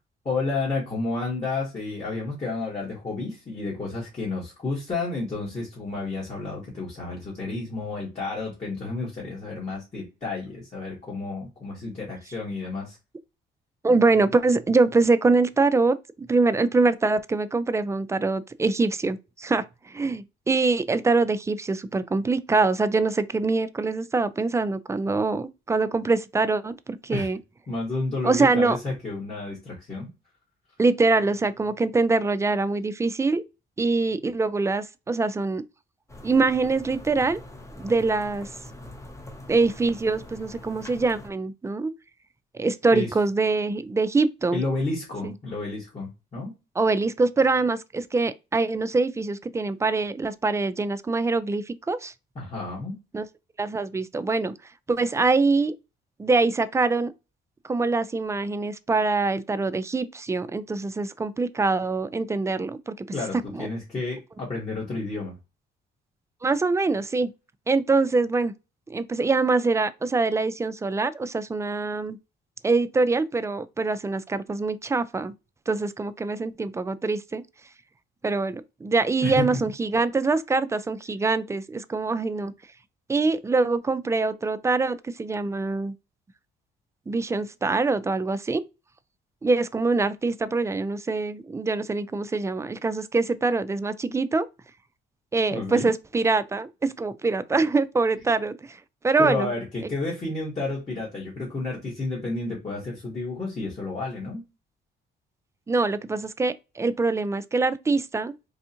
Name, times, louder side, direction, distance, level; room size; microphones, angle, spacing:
voice 1, 0.3-13.0 27.1-27.3 27.7-30.1 42.9-43.1 44.5-46.5 52.4-53.0 63.1-65.3 79.2-79.6 95.5-95.9 99.2-104.4, left 3 dB, 35° left, 1.7 m, -31 dB
voice 2, 13.8-16.0 16.3-27.4 28.2-28.8 30.8-33.4 33.8-35.6 36.2-37.4 37.8-38.5 39.5-41.9 42.5-44.6 45.2-45.3 46.8-52.1 53.1-53.3 53.6-54.5 54.9-55.7 56.2-57.1 57.6-63.1 63.5-63.7 66.4-67.3 67.7-68.5 68.9-72.2 72.6-75.3 75.7-77.4 78.2-82.5 83.1-85.9 87.1-88.6 89.4-94.5 95.3-98.8 99.0-99.5 105.7-108.3, right 3 dB, 15° right, 0.3 m, -24 dB
sound 1, 36.1-41.3, left 1 dB, 15° left, 0.7 m, -43 dB
3.4 x 2.4 x 2.8 m
cardioid pair, 90°, 20 cm